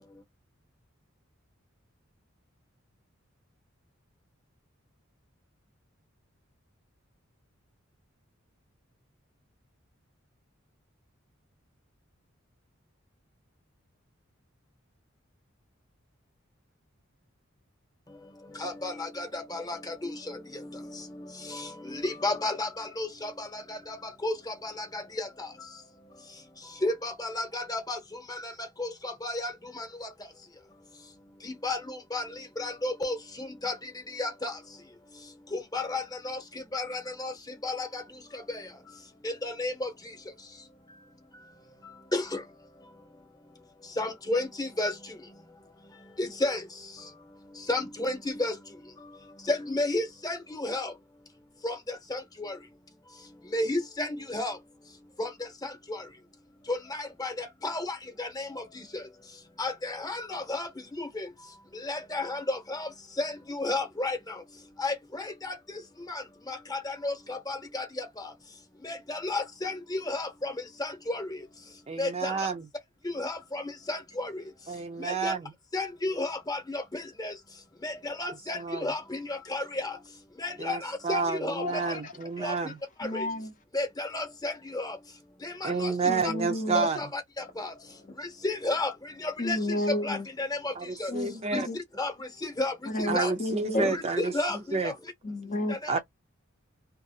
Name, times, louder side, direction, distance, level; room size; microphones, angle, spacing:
voice 1, 18.6-19.9 21.9-23.3 24.2-25.3 26.8-28.0 28.8-29.5 29.8-29.9 31.4-31.8 32.1-32.2 32.6-33.2 33.6-33.7 34.2-34.5 35.5-36.4 36.7-37.3 37.6-38.0 39.4-39.9 42.1-42.4 44.0-44.9 46.2-46.6 47.7-48.5 49.5-50.9 51.6-51.7 52.1-52.5 53.5-54.5 55.2-55.3 56.7-57.3 57.6-58.5 59.6-60.7 61.0-61.2 61.9-62.9 63.2-64.2 64.8-64.9 65.4-65.5 66.1-66.2 66.5-68.0 69.1-70.5 70.8-71.3 72.0-72.3 73.2-73.6 73.9-74.3 75.1-75.3 75.7-76.8 77.2-77.3 77.8-77.9 78.2-79.9 80.4-80.8 81.1-81.6 82.4-82.5 83.1-83.2 83.7-85.0 85.4-85.9 86.2-86.3 86.7-87.2 87.6-87.7 88.4-88.9 89.2-89.6 90.0-90.7 91.0-91.1 91.5-91.6 92.0-92.1 92.4-92.7 93.0-93.3 93.8-94.6, left 2 dB, 20° left, 0.9 m, -31 dB
voice 2, 71.9-72.7 74.7-75.5 78.5-78.9 80.6-82.8 85.6-87.0 90.8-91.7 93.1-94.9 95.9-96.0, right 4 dB, 30° right, 0.5 m, -30 dB
voice 3, 81.6-82.1 83.0-83.5 86.1-86.9 89.4-90.3 91.1-91.8 92.9-94.0 95.2-95.8, left 1 dB, 40° left, 0.6 m, -32 dB
2.5 x 2.4 x 2.7 m
head